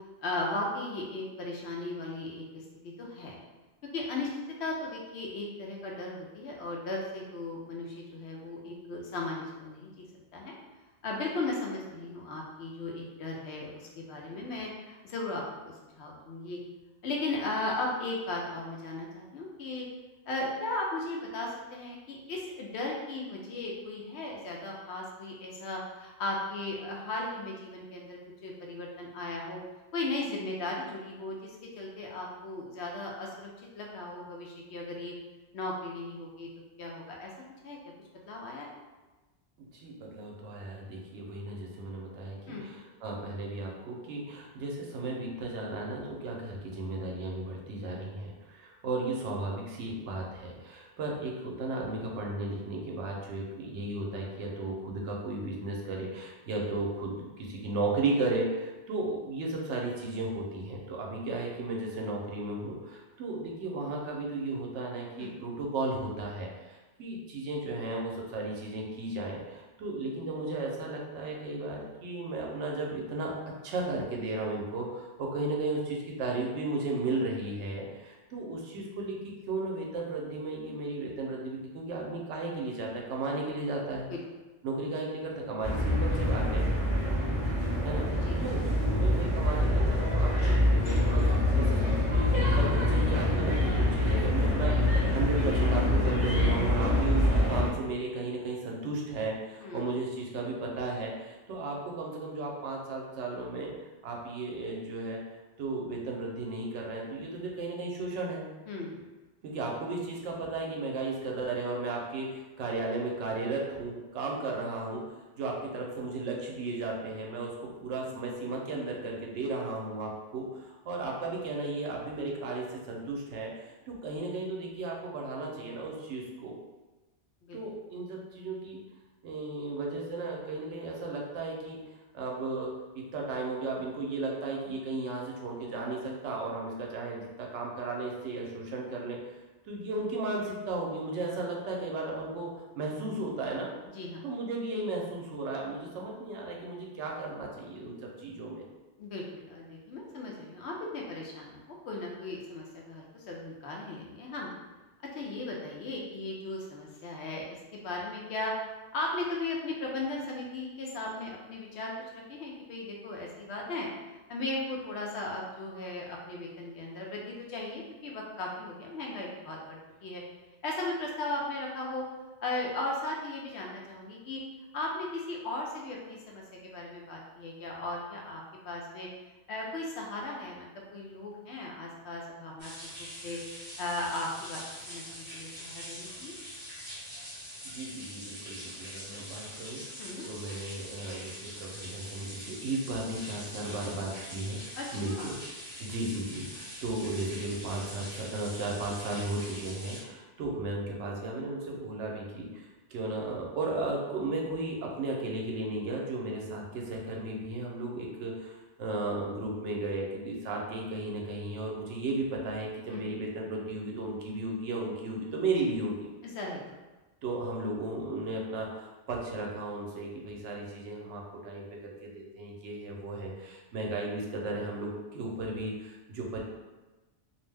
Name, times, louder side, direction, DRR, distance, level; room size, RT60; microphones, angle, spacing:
voice 1, 0.2-2.6 3.0-3.4 3.9-10.0 10.3-10.5 11.0-16.6 17.0-19.8 20.3-29.6 29.9-33.5 33.7-35.1 35.5-36.5 36.8-37.3 37.6-37.8 38.3-38.7 42.5-42.7 65.2-65.3 84.1-84.2 88.2-88.4 99.6-99.8 108.7-109.0 127.4-127.6 143.9-144.2 149.0-154.5 155.1-158.5 158.9-163.9 164.3-170.2 170.6-172.0 172.4-174.4 174.7-179.1 179.5-182.7 183.0-183.4 183.8-186.3 190.0-190.3 194.8-195.3 212.9-213.1 216.2-216.7, left 2 dB, 70° left, -1 dB, 0.8 m, -37 dB
voice 2, 39.7-73.4 73.6-84.1 84.6-86.7 87.8-91.8 92.1-103.7 104.0-105.2 105.6-108.4 109.4-115.0 115.4-126.5 127.5-128.8 129.2-131.8 132.1-139.2 139.7-143.7 144.2-148.6 187.6-195.4 195.8-216.1 217.2-226.4, right 2 dB, 75° right, -1 dB, 0.9 m, -35 dB
sound 1, 85.6-97.7, left 1 dB, 45° left, 0.7 m, -25 dB
sound 2, 182.6-200.0, equal, 10° right, 0.8 m, -43 dB
2.5 x 2.1 x 3.2 m, 1.2 s
omnidirectional pair, 1.2 m